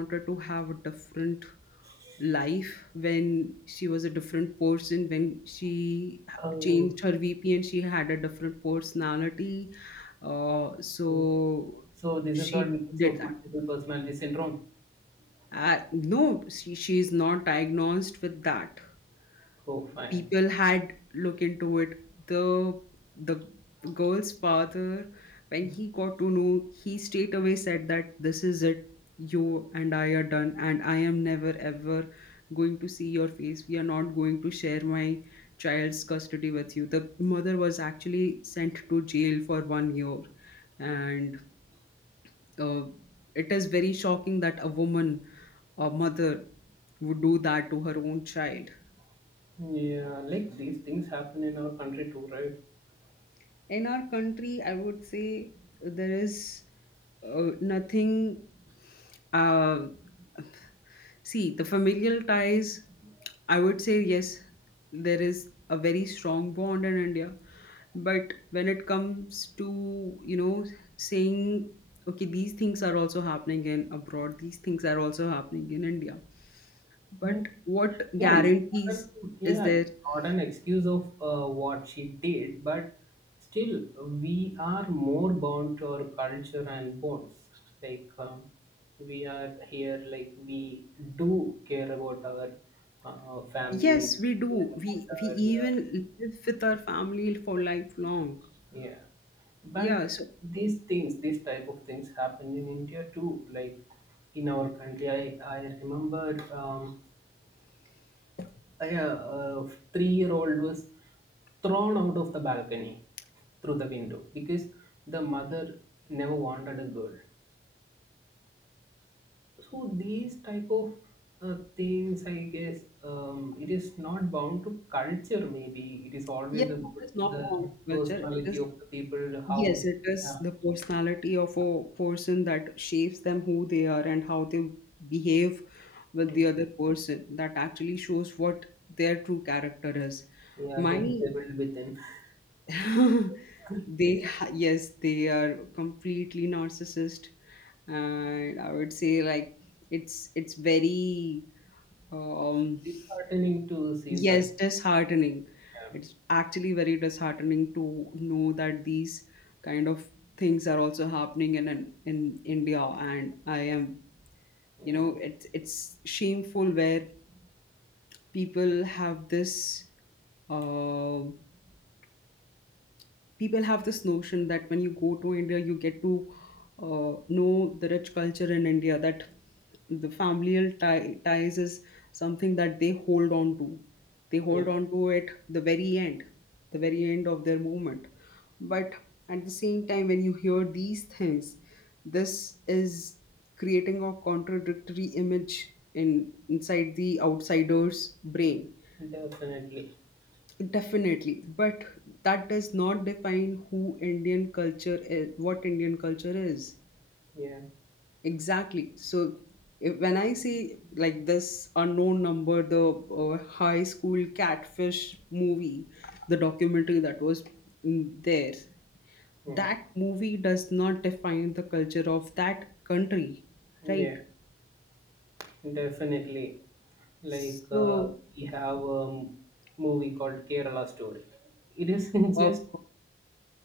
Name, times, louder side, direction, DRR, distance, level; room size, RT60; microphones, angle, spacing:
voice 1, 0.0-1.5 2.2-11.8 12.4-13.3 15.5-18.9 20.1-20.9 21.1-21.9 22.3-22.8 23.2-23.5 23.8-28.8 29.2-35.2 35.6-41.4 42.6-42.9 43.3-45.5 45.8-46.4 47.0-48.7 53.7-55.5 55.8-56.6 57.2-58.4 59.3-59.9 60.3-62.8 63.5-64.4 64.9-65.4 65.7-68.3 68.5-71.7 72.2-76.2 77.2-77.3 77.7-79.0 79.4-79.8 93.7-98.4 99.8-100.2 108.4-108.5 126.5-126.6 127.0-128.6 129.5-134.7 135.0-138.6 139.0-140.5 140.8-141.3 142.7-143.6 143.9-147.2 147.5-149.5 149.9-151.4 152.1-152.8 154.1-159.2 159.6-160.0 160.4-163.9 164.8-167.1 168.3-169.8 170.5-171.3 173.4-179.2 179.9-183.8 184.3-186.2 186.7-188.0 188.3-189.0 189.3-191.5 192.0-193.1 193.6-195.7 195.9-198.7 200.6-201.9 202.2-206.7 208.2-209.3 209.8-217.4 217.8-218.6 219.6-222.6 222.9-223.3 223.9-224.1 227.7-228.1 232.4-232.8, left 3 dB, 55° left, 9 dB, 0.8 m, -29 dB
voice 2, 1.8-2.2 6.4-6.9 11.1-11.2 12.0-14.6 19.7-20.3 23.8-23.9 25.6-25.7 40.8-41.0 49.6-52.5 77.2-77.5 78.2-78.4 78.9-79.7 80.0-82.9 83.5-87.3 87.8-88.5 89.0-92.5 93.0-94.1 94.5-95.7 98.7-99.0 99.6-100.0 100.4-103.7 104.3-106.9 108.8-110.8 111.6-113.0 113.6-114.6 115.1-115.7 116.1-117.2 119.6-121.0 121.4-122.8 123.0-126.8 127.2-127.5 127.9-129.8 130.2-130.4 136.2-136.4 140.6-142.3 143.6-144.1 153.1-154.4 155.7-156.0 164.8-165.1 184.5-184.6 199.0-199.8 207.3-207.7 219.4-219.7 223.8-224.1 225.6-226.5 227.2-228.1 228.4-229.3 229.8-231.2 231.8-232.6, right 1 dB, 20° right, 5 dB, 1.8 m, -33 dB
13.5 x 4.6 x 5.1 m, 0.39 s
head